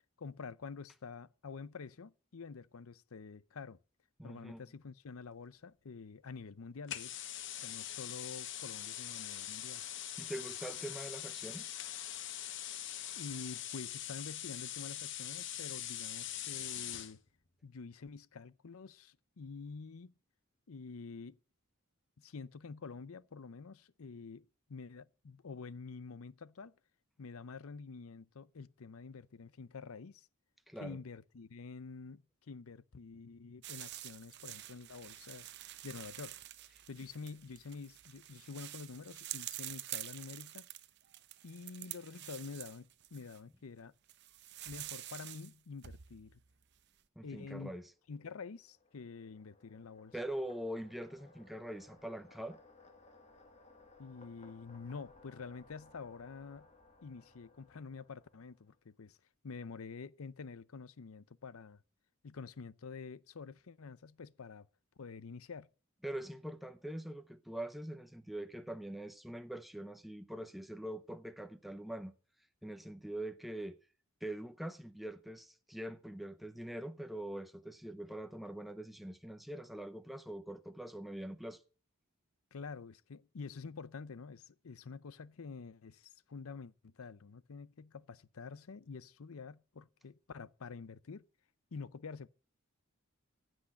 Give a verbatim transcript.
comprar cuando está a buen precio y vender cuando esté caro. Normalmente Ujú. así funciona la bolsa eh, a nivel mundial, de hecho, o sea, no solo Colombia, sino a nivel mundial. ¿Y te gusta el tema de las acciones? Y pues estaba investigando el tema de las acciones, pero digamos que yo hice mis cálculos y, eh, siento que en Colombia, por lo menos, eh, me da- o en mi momento actual, me da más rendimiento el tema de invertir en finca raíz que Claro. invertir en, que invertir en acciones, por ejemplo, en la bolsa de Nueva York. Entonces yo hice mi, yo hice mis, yo, yo soy bueno con los números, hice mi tabla numérica y los resultados me daban, me daban que era mejor para mí invertir En finca en raíz. finca raíz que invertir en la bolsa. Pero inviertes en finca raíz apalancado. Y no, pues realmente hasta ahora inicié comprando mi apartamento porque pues me demoré en tener el conocimiento para el conocimiento de sobre finanzas pues para poder iniciar. Pero es importante eso, lo que tú haces, en el sentido de que también es una inversión, así por así decirlo, por de capital humano, en el sentido de que te educas, inviertes tiempo, inviertes dinero, pero eso te sirve para tomar buenas decisiones financieras a largo plazo, o corto plazo, o mediano plazo. Claro, es que, y eso es importante, ¿no? Es, es una cosa que es fundamental. Uno tiene que capacitarse y estudiar porque, para, para invertir y no copiarse.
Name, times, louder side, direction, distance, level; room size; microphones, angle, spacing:
voice 1, 0.2-3.8 4.2-7.2 7.6-9.8 13.2-17.2 17.6-20.1 20.7-21.4 22.2-26.7 27.2-30.3 30.8-35.5 35.8-36.4 36.9-40.7 41.4-43.9 44.6-46.4 47.2-47.7 48.1-50.1 54.0-56.7 57.0-59.2 59.4-61.8 62.2-64.7 65.0-65.7 82.5-91.3 91.7-92.3, left 5 dB, 75° left, 0.6 m, -48 dB
voice 2, 4.2-4.6 10.2-11.7 30.7-31.0 47.2-47.9 50.1-52.6 66.0-72.1 72.6-73.8 74.2-81.6, right 1 dB, ahead, 0.7 m, -43 dB
sound 1, 6.9-17.1, left 11 dB, 55° left, 1.0 m, -42 dB
sound 2, 33.6-43.4 44.1-45.5 45.8-46.7, right 14 dB, 50° right, 0.8 m, -48 dB
sound 3, 48.1-58.8, left 3 dB, 30° left, 2.0 m, -62 dB
15.5 x 6.3 x 7.6 m
head